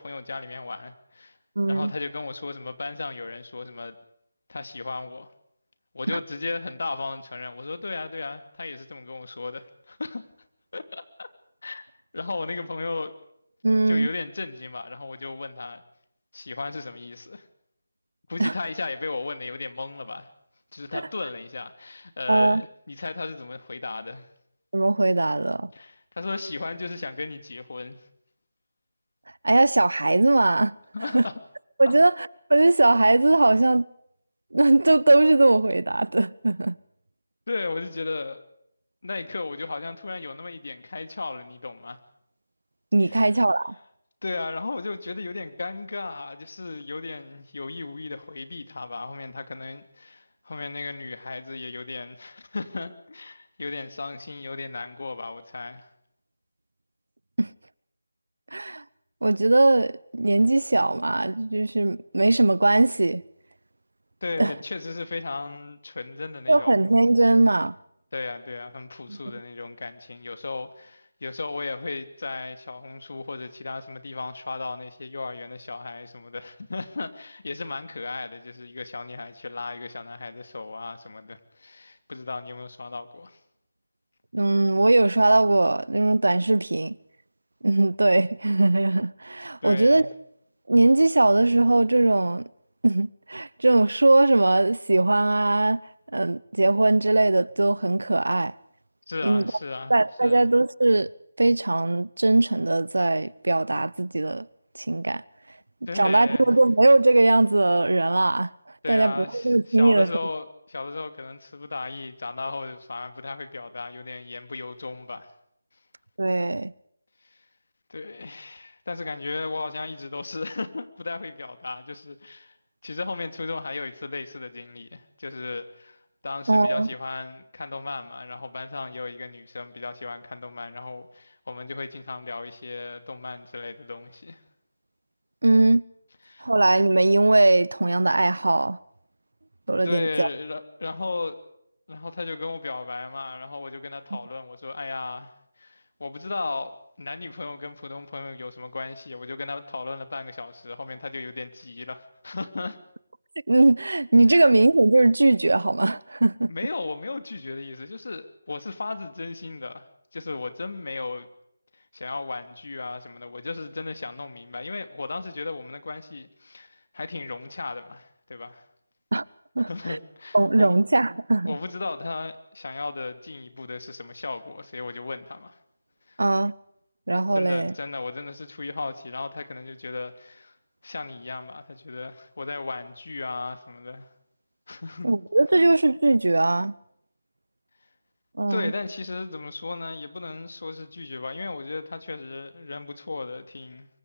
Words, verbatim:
朋友家里面玩，然后嗯他就跟我说什么班上有人说什么他喜欢我，我就直接很大方的承认，我说对啊对啊，他也是这么跟我说的。然后我那个朋友就有嗯，点震惊吧，然后我就问他喜欢是什么意思，估计他一下也被我问的有点懵了吧，就是他顿了一下，呃，呃，你猜他是怎么回答的？怎么回答的？他说喜欢就是想跟你结婚。哎呀，小孩子嘛，我觉得，我觉得小孩子好像，那都都是这么回答的。对，我就觉得那一刻我就好像突然有那么一点开窍了，你懂吗？你开窍了。对啊，然后我就觉得有点尴尬，就是有点有意无意的回避他吧。后面他可能，后面那个女孩子也有点有点伤心，有点难过吧，我猜。我觉得年纪小嘛，就是没什么关系，对，确实是非常纯真的那就很种。天真嘛。对呀，对呀，很朴素的那种感情。有时候，有时候我也会在小红书或者其他什么地方刷到那些幼儿园的小孩什么的，也是蛮可爱的，就是一个小女孩去拉一个小男孩的手啊什么的。不知道你有没有刷到过？嗯，我有刷到过那种短视频。嗯，对，我觉得对，年纪小的时候，这种这种说什么喜欢啊，嗯，结婚之类的都很可爱。是啊，因为大是啊，大大是啊，家都是非常真诚的在表达自己的情感，长大之对，后就没有这个样子的人了，大家不对啊，会这么轻易的说。小的时候，小的时候可能词不达意，长大后反而不太会表达，有点言不由衷吧。对，对，但是感觉我好像一直都是不太会表达，就是其实后面初中还有一次类似的经历，就是当时比较喜嗯欢看动漫嘛，然后班上也有一个女生比较喜欢看动漫，然后我们就会经常聊一些动漫之类的东西。嗯，后来你们因为同样的爱好有了点交。对，然然后然后他就跟我表白嘛，然后我就跟他讨论，我说，哎呀，我不知道男女朋友跟普通朋友有什么关系，我就跟他讨论了半个小时，后面他就有点急了。嗯，你这个明显就是拒绝好吗？没有，我没有拒绝的意思，就是我是发自真心的，就是我真没有想要婉拒啊什么的，我就是真的想弄明白，因为我当时觉得我们的关系还挺融洽的嘛，对吧？融融我洽。我不知道他想要的进一步的是什么效果，所以我就问他嘛。啊，然后真的嘞。真的，我真的是出于好奇，然后他可能就觉得像你一样吧，他觉得我在婉拒啊什么的。我觉得这就是拒绝啊。对，但嗯。其实怎么说呢，也不能说是拒绝吧，因为我觉得他确实人不错的，挺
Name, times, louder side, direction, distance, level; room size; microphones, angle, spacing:
voice 1, 0.0-1.4 1.7-4.0 4.5-5.3 5.9-10.2 10.7-11.3 11.6-11.8 12.1-13.1 13.9-15.8 16.3-17.5 18.3-20.3 20.7-24.3 25.7-28.0 30.9-31.3 31.9-32.0 37.5-38.4 39.0-42.0 43.0-43.2 44.2-55.9 64.2-66.9 68.1-83.4 89.6-90.1 99.1-99.9 100.2-100.4 105.9-106.5 108.8-115.3 117.2-117.4 117.9-122.5 122.8-134.4 136.3-136.5 139.8-141.4 141.9-152.8 154.3-154.5 156.5-159.8 160.1-161.3 161.7-168.6 169.6-170.8 171.5-175.6 176.1-176.2 177.3-180.6 180.8-184.1 184.7-185.1 188.5-193.9, left 3 dB, 55° left, 2.8 m, -35 dB
voice 2, 1.6-1.9 6.1-6.2 13.6-14.1 18.4-18.5 22.3-22.6 24.7-25.7 29.4-30.7 31.1-31.3 31.8-33.8 34.5-36.7 42.9-43.7 57.4-57.5 58.5-58.8 59.2-63.2 64.4-64.5 66.5-67.8 69.1-69.2 84.3-87.0 87.6-90.1 90.7-92.5 92.8-95.8 96.1-98.5 99.2-99.5 99.9-101.1 101.4-104.5 104.9-105.2 105.9-108.5 108.9-110.1 116.2-116.7 126.5-126.9 135.4-135.8 136.4-138.8 139.7-140.3 153.5-156.5 169.1-169.2 169.6-170.0 170.3-171.6 176.2-176.5 177.1-177.7 185.0-186.7 188.4-188.7, right 2 dB, 75° right, 0.8 m, -20 dB
24.5 x 23.5 x 5.2 m
figure-of-eight pair, 160°, 0 cm